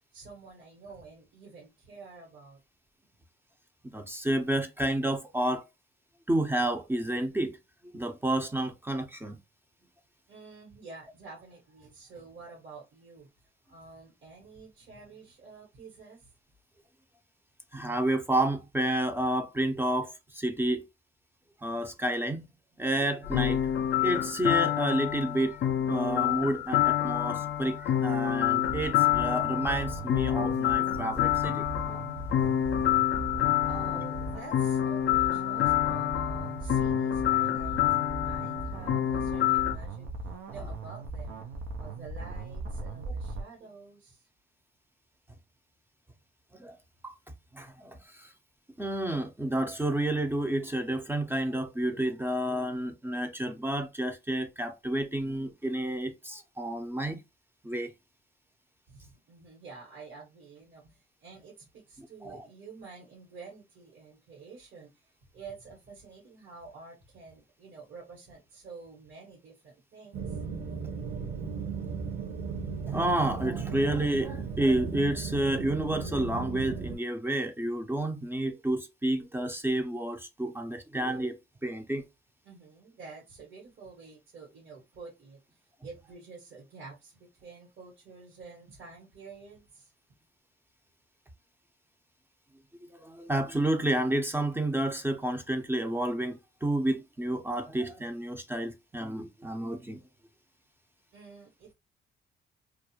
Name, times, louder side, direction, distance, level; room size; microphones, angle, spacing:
voice 1, 0.1-2.6 10.3-13.3 13.6-16.3 33.7-40.1 40.5-41.4 41.8-44.3 58.9-65.0 65.3-70.4 82.4-85.4 85.8-89.9 101.1-101.7, right 4 dB, 70° right, 1.2 m, -49 dB
voice 2, 3.8-5.7 6.3-7.6 7.9-9.4 17.7-20.8 21.6-22.5 22.8-23.6 24.0-31.7 46.5-46.8 47.0-47.2 47.5-48.3 48.8-57.2 57.6-57.9 62.2-62.4 71.6-71.7 72.9-81.4 81.6-82.0 92.9-100.0, right 1 dB, 10° right, 0.4 m, -30 dB
sound 1, 23.2-39.7, left 12 dB, 60° left, 0.4 m, -27 dB
sound 2, 28.4-43.4, right 3 dB, 85° right, 0.5 m, -39 dB
sound 3, 70.1-77.0, right 5 dB, 50° right, 0.8 m, -36 dB
2.3 x 2.1 x 2.9 m
cardioid pair, 90°, 20 cm